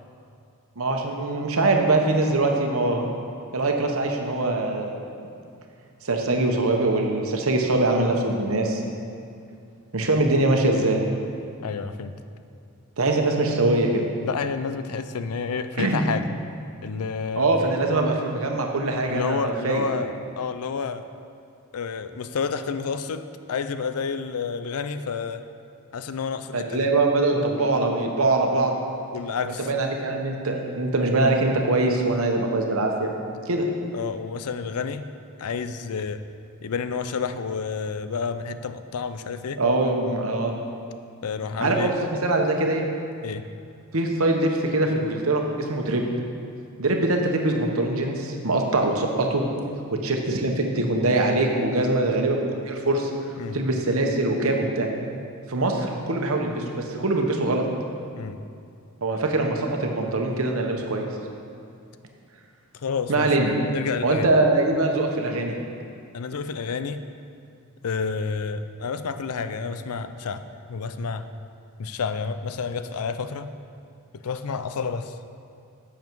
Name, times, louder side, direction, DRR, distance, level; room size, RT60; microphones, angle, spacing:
voice 1, 0.8-3.0 3.5-4.9 6.0-8.8 9.9-11.0 13.0-14.0 15.8-16.0 17.3-19.8 26.5-28.7 29.4-33.1 33.5-33.7 39.6-40.5 41.6-41.9 42.2-42.8 43.9-46.0 46.8-49.4 49.9-53.1 53.5-54.9 55.5-57.6 59.0-61.1 63.1-63.5 64.0-65.5, right 2 dB, 65° right, 2 dB, 1.1 m, -23 dB
voice 2, 11.6-12.1 14.2-16.3 16.8-17.5 19.0-21.0 21.7-25.5 25.9-26.9 29.1-29.7 33.9-35.1 35.4-36.2 36.6-39.6 41.2-41.9 43.2-43.4 53.4-53.6 58.2-58.4 62.7-63.3 63.7-64.3 66.1-67.0 67.8-71.3 71.8-73.5 74.1-75.2, left 5 dB, 75° left, 11 dB, 0.5 m, -30 dB
10.5 x 7.2 x 4.7 m, 2.5 s
head